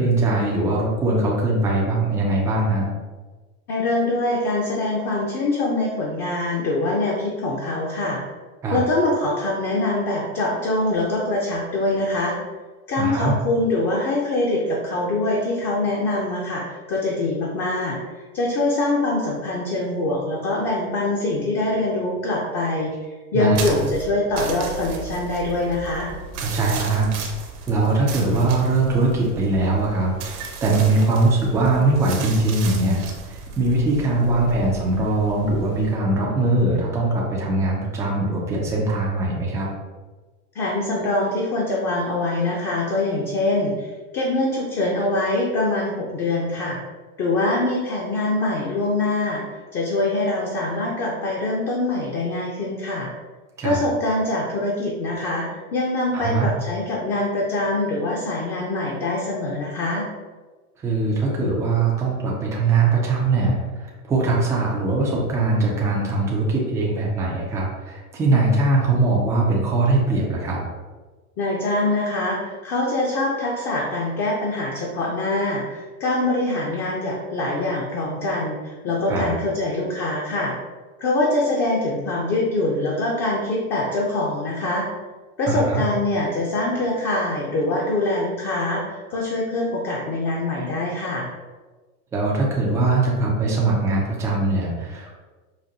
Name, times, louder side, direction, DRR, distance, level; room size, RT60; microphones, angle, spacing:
voice 1, 0.0-2.9 8.6-8.8 13.0-13.3 23.3-23.8 26.4-27.1 27.7-39.7 53.6-53.8 56.1-56.5 60.8-70.6 79.1-79.3 85.5-85.8 92.1-95.2, right 2 dB, 5° right, -3 dB, 0.3 m, -21 dB
voice 2, 3.7-8.2 8.7-12.4 12.9-18.0 18.3-22.9 23.3-26.1 40.5-46.8 47.2-53.1 53.6-60.1 71.4-80.5 81.0-84.9 85.4-91.3, left 2 dB, 30° left, -3 dB, 0.7 m, -24 dB
sound 1, 23.5-36.0, right 4 dB, 40° right, 0.7 m, -35 dB
5.0 x 2.2 x 2.7 m, 1.3 s
hypercardioid pair, 120°, 44 cm